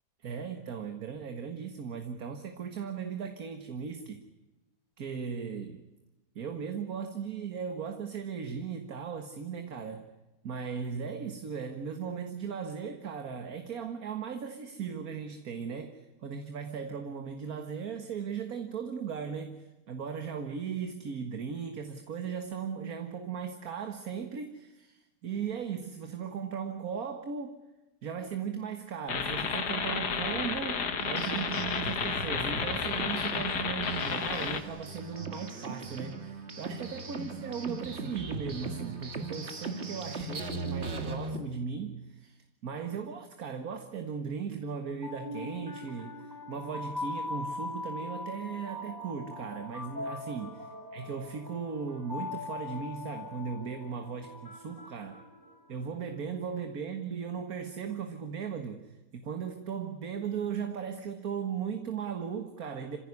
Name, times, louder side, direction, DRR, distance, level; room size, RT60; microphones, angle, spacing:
voice 1, 0.2-4.2 5.0-5.8 6.4-10.1 10.4-27.6 28.0-50.6 50.9-55.2 55.7-63.0, right 6 dB, 65° right, 7 dB, 2.0 m, -37 dB
sound 1, 29.1-34.6, left 6 dB, 85° left, 2.1 m, -32 dB
sound 2, 31.0-41.4, right 3 dB, 45° right, 2.1 m, -38 dB
sound 3, 44.8-55.9, left 2 dB, 10° right, 3.6 m, -41 dB
27.0 x 16.0 x 9.7 m, 1.1 s
omnidirectional pair, 1.7 m